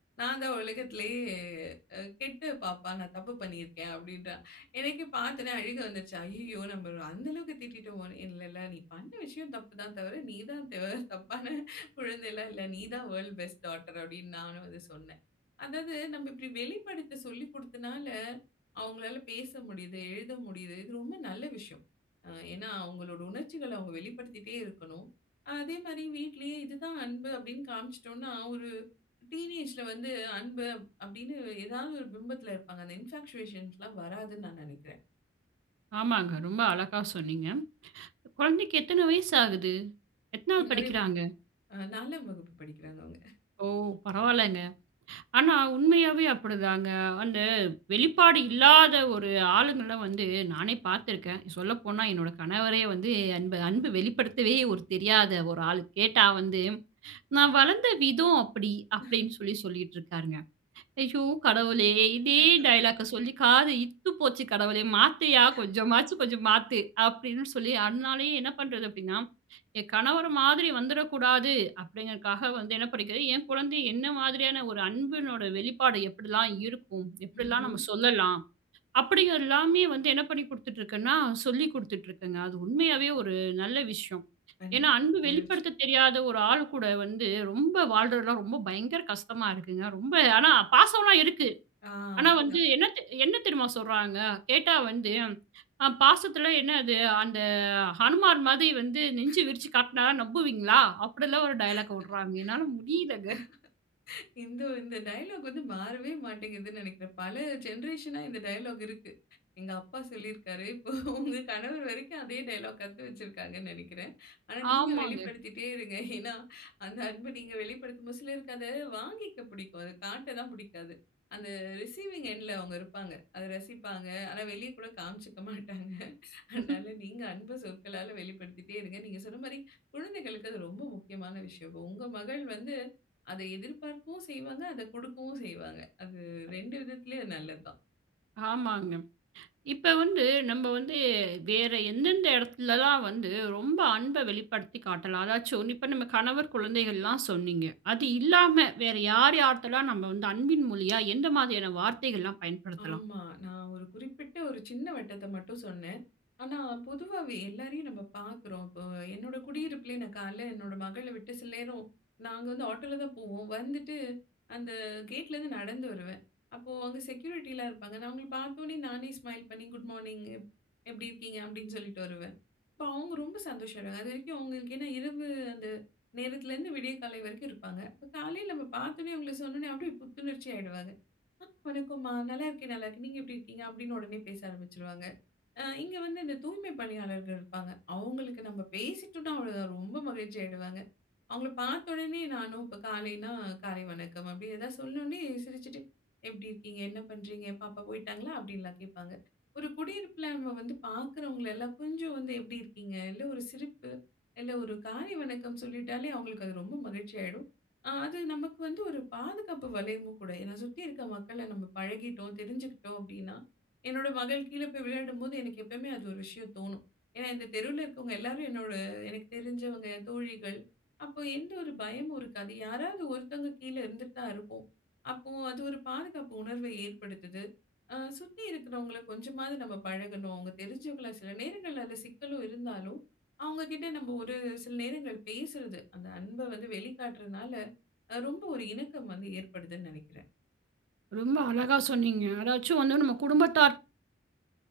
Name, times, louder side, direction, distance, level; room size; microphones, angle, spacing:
voice 1, 0.2-15.1 15.6-18.4 18.7-21.8 22.2-25.1 25.5-28.8 29.3-35.0 40.6-41.1 41.7-43.3 59.0-59.1 62.4-62.5 65.5-65.6 77.3-77.8 84.6-84.8 85.2-85.5 91.8-92.6 99.3-99.4 101.7-101.8 102.4-102.6 103.3-103.5 104.1-109.1 109.6-120.9 121.3-132.9 133.3-137.7 152.8-156.0 156.4-161.8 162.2-164.1 164.5-166.2 166.5-170.4 170.9-172.3 172.8-175.8 176.1-180.9 181.6-185.1 185.6-190.8 191.3-195.8 196.2-199.2 199.5-204.0 204.4-207.4 207.8-213.4 213.8-216.8 217.1-220.6 221.0-224.6 225.0-227.5 227.9-233.0 233.4-237.7 238.1-240.2, left 2 dB, 50° left, 0.7 m, -40 dB
voice 2, 35.9-37.6 38.0-38.1 38.4-39.9 40.5-41.3 43.6-44.7 45.1-60.4 61.0-69.3 69.7-78.4 78.9-84.2 84.7-91.6 92.2-95.4 95.8-103.4 114.6-115.3 126.6-126.8 138.4-139.0 139.4-153.0 241.1-243.8, right 7 dB, 90° right, 0.3 m, -27 dB
3.2 x 2.8 x 3.0 m
head